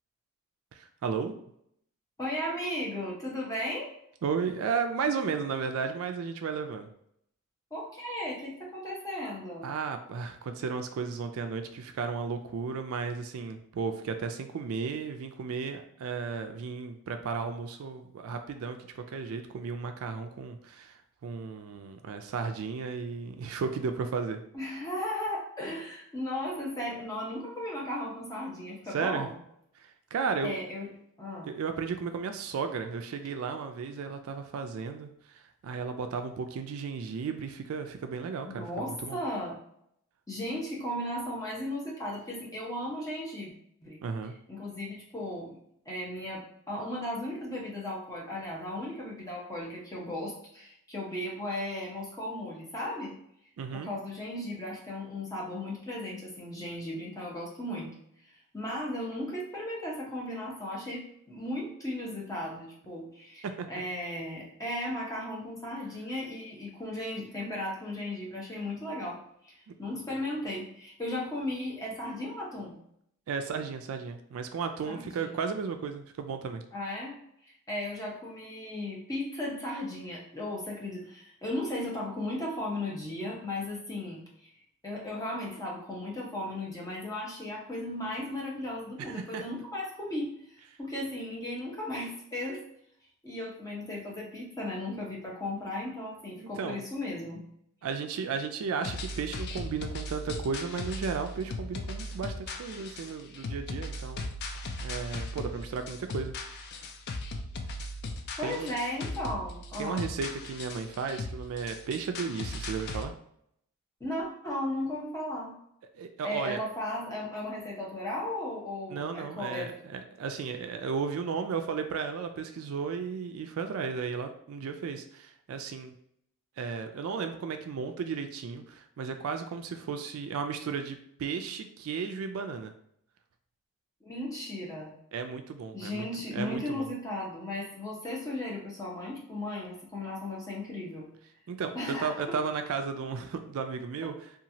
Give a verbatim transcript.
Alô? Oi, amigo, tudo bem? Oi? É, mais ou menos, na verdade, mas a gente vai levando. Por quê? O que que tá acontecendo? Ah, aconteceram umas coisas ontem à noite que ficaram uma loucura, mas assim, pô, fiquei até sem comer, vim comer, é, vim preparar o almoço rapidão aqui de qualquer jeito, comi um macarrão com, com é, sardinha e, e foi o que deu pra fazer. Nossa, sério, não, eu nunca comi macarrão com sardinha, fica Sério? bom? Cara, eu, É, eu. eu Ah, eu aprendi a comer com a minha sogra. Eu cheguei lá uma vez, aí ela tava fazendo, aí ela botava um pouquinho de gengibre e fica, fica bem legal, cara, fica muito bom. nossa! Gente, que combinação mais inusitada, porque assim, eu amo gengibre. Aham. Inclusive, tipo, é minha, uma das únicas bebidas alcoólicas, aliás, a única bebida alcoólica que eu gosto, que eu bebo é Moscow Mule, sabe? Por Uhum. causa do gengibre. Acho que tem um, um sabor muito presente, assim, de gengibre, então eu gosto muito. Mas eu nunca experimentei essa combinação. Achei muito inusitado, tipo, é, é macarrão com sardinha e, e com gengibre, temperado com gengibre. Achei muito legal. Nunca experimentei. Eu já comi, é sardinha ou atum? É, sardinha, sardinha. Mas com atum fica Sardinha. quase a mesma coisa, fica bom também. Ah, é? É, eu já comi pizza de sardinha. Ou você acredita? Eu não sei se eu tava com muita fome no dia, mas assim, Eu, eu realmente estava com muita fome no dia, mas eu achei a coisa mais maravilhosa do mundo. Depois eu nunca mais comi. Porque assim, ninguém nunca mais fez. E eu também não sei fazer pizza, né? Nunca vi pra comprar, então assim, ficou por Então, isso mesmo. a gente, a gente acha que peixe não combina com tanta coisa, mas no geral peixe combina com bastante coisa assim, do, do dia a dia, então, é, pô, dá pra misturar com muita coisa. Pois Tem, é, então. tem uma Ó. receita que minha mãe faz, que o nome é peixe à delícia, você já ouviu falar? Não, não, nunca ouvi falar. É, é, É, ela olha, faz. É, é uma receita autoral ou, não, ou é, não, co- é- é, é, assim, é, eu ouvi o nome, eu falei pra ela, ela pesquisou e, e foi atrás, aí ela um dia fez. É assim, é, eu não lembro como é que monta direitinho, mas é quase como se fosse, é uma mistura de peixe, queijo e banana. mentira? É muito bom, é muito, Gente, é muito muito bom. inusitado. Mas você sugeriu pra sua mãe? Tipo, mãe, essa combinação deve ser incrível. Então, eu tava, eu tava na casa de um, do amigo meu,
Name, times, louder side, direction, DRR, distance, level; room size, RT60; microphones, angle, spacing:
voice 1, 0.7-1.3 4.2-6.9 9.6-24.4 28.9-29.3 29.8-30.6 31.4-39.2 44.0-44.3 53.6-53.9 63.6-63.7 69.7-69.8 73.3-76.6 89.0-89.4 96.4-96.8 97.8-104.3 104.8-106.6 108.4-108.7 109.8-113.1 115.9-116.6 118.9-125.9 126.6-132.7 135.1-136.1 136.3-136.9 141.5-144.1, right 5 dB, 70° right, 6 dB, 0.3 m, -34 dB
voice 2, 2.2-3.9 7.7-9.7 24.5-29.3 30.4-30.9 31.2-31.5 38.5-39.6 40.3-43.5 43.8-44.0 44.5-45.6 45.9-53.1 53.7-57.9 58.5-69.5 69.8-72.8 74.8-75.4 76.7-84.5 84.8-90.3 90.8-92.6 93.2-97.4 108.4-110.1 114.0-115.5 116.2-119.7 134.0-134.9 135.7-141.1 141.7-142.4, left 1 dB, 15° left, -4 dB, 0.7 m, -36 dB
sound 1, 98.8-113.0, left 2 dB, 50° left, 0.3 m, -38 dB
2.9 x 2.4 x 2.7 m, 0.70 s
head